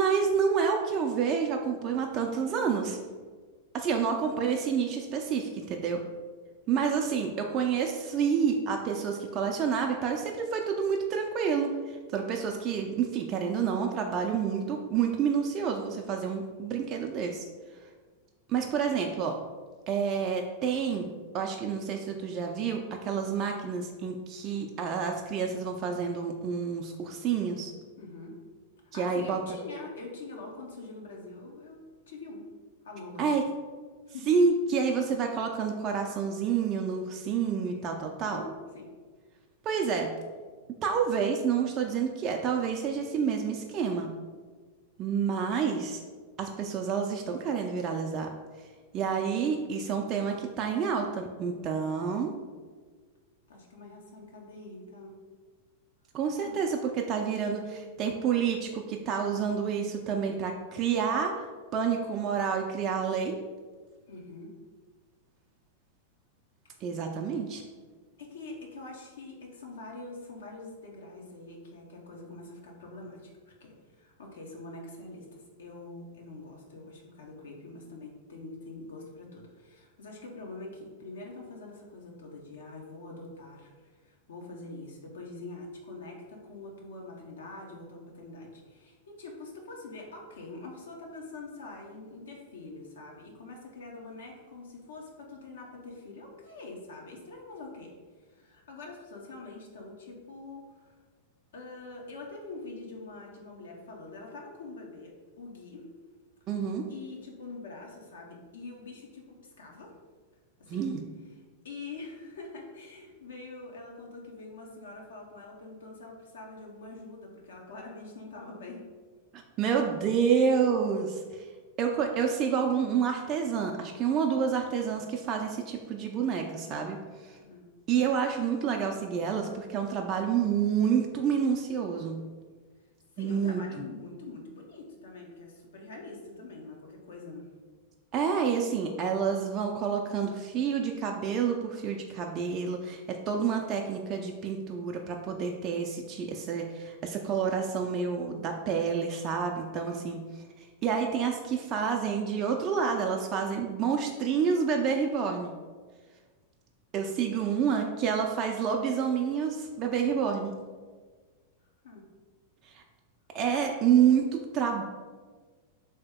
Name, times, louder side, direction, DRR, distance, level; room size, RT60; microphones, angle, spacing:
voice 1, 0.0-3.0 3.7-6.0 6.7-17.4 18.5-19.4 19.9-27.7 28.9-29.4 33.2-33.4 34.3-38.4 39.6-40.1 40.8-44.1 45.0-46.0 46.4-48.3 48.9-52.3 56.1-61.3 61.7-63.4 66.8-67.6 106.5-106.8 110.7-111.0 119.6-121.5 121.8-127.4 127.9-132.2 133.2-133.6 138.1-150.2 150.6-155.5 156.9-160.5 162.7-162.8 163.3-164.8, right 6 dB, 40° right, 2 dB, 0.4 m, -28 dB
voice 2, 28.0-28.3 28.9-32.4 32.8-33.3 34.1-34.3 38.2-38.5 38.7-38.9 53.5-55.1 56.4-56.6 64.1-64.5 68.2-97.9 98.2-101.0 101.5-105.8 106.9-109.9 110.6-110.9 111.6-118.8 127.4-127.7 133.1-137.5 149.8-150.1 161.8-162.0, left 3 dB, 80° left, -1 dB, 0.7 m, -44 dB
3.3 x 2.8 x 3.5 m, 1.4 s
hypercardioid pair, 100°, 0 cm